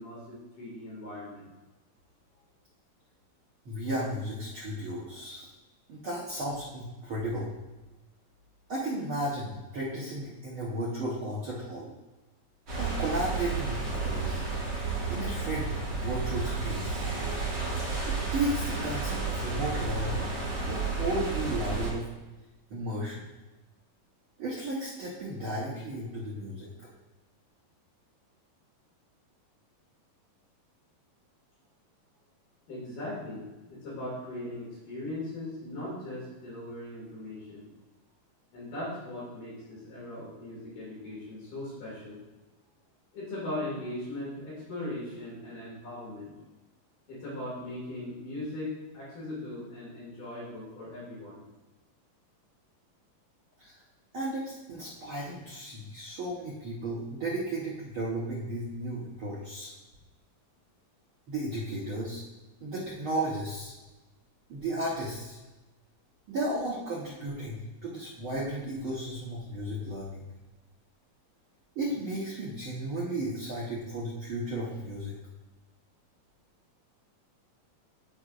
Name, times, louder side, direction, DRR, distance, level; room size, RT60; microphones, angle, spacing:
voice 1, 0.0-1.5 32.7-37.7 38.5-42.2 43.1-46.3 47.1-51.4, left 1 dB, 65° left, -8 dB, 3.6 m, -39 dB
voice 2, 3.6-5.5 5.9-7.5 8.7-11.9 12.8-14.4 15.1-17.1 18.1-20.3 20.6-22.1 22.7-23.3 24.4-26.7 53.6-53.7 54.1-59.7 61.3-62.2 62.6-63.7 64.5-65.4 66.3-70.2 71.7-75.1, right 1 dB, 80° right, -5 dB, 1.2 m, -34 dB
sound 1, 12.7-21.9, right 4 dB, 30° right, 3.1 m, -31 dB
13.0 x 4.8 x 2.5 m, 1.1 s
omnidirectional pair, 4.1 m